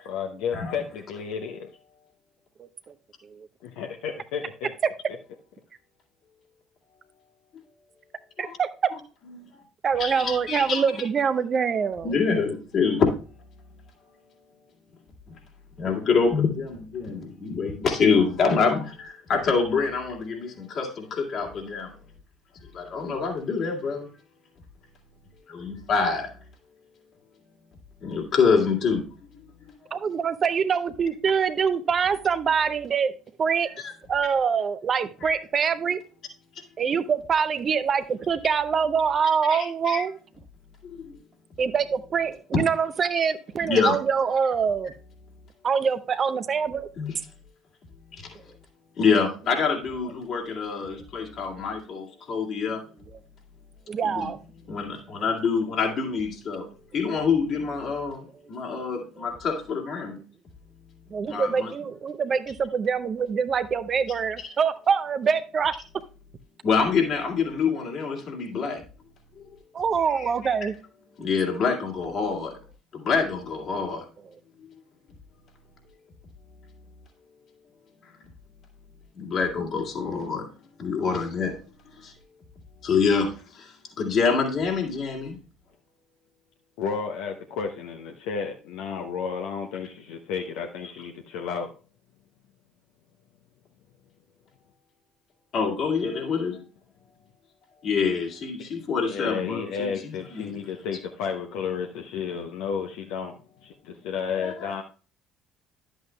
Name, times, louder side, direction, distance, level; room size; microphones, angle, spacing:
voice 1, 0.0-1.7 3.6-4.7 86.8-91.7 98.6-98.7 99.0-103.3 103.6-104.8, left 6 dB, 70° left, 0.7 m, -32 dB
voice 2, 8.4-8.9 9.8-12.2 29.9-33.1 33.4-33.7 34.1-36.0 36.8-40.2 41.6-44.9 45.6-46.9 53.9-54.4 61.1-65.7 69.7-70.7, right 6 dB, 40° right, 0.6 m, -24 dB
voice 3, 10.0-10.8 12.0-13.1 15.8-21.9 22.7-24.1 25.5-26.3 28.0-29.0 33.6-33.9 35.2-35.4 39.5-40.0 40.8-41.1 43.7-44.0 47.0-47.1 48.1-48.3 49.0-52.8 54.0-54.3 54.7-56.7 56.9-60.2 61.3-61.7 66.6-68.8 69.4-69.5 70.1-70.3 71.2-72.6 72.9-74.0 79.1-80.5 80.8-81.6 81.9-82.1 82.8-85.4 95.5-96.6 97.8-99.9 100.3-100.5 104.4-104.7, left 5 dB, 55° left, 2.4 m, -26 dB
10.5 x 8.0 x 2.3 m
hypercardioid pair, 60°, 0 cm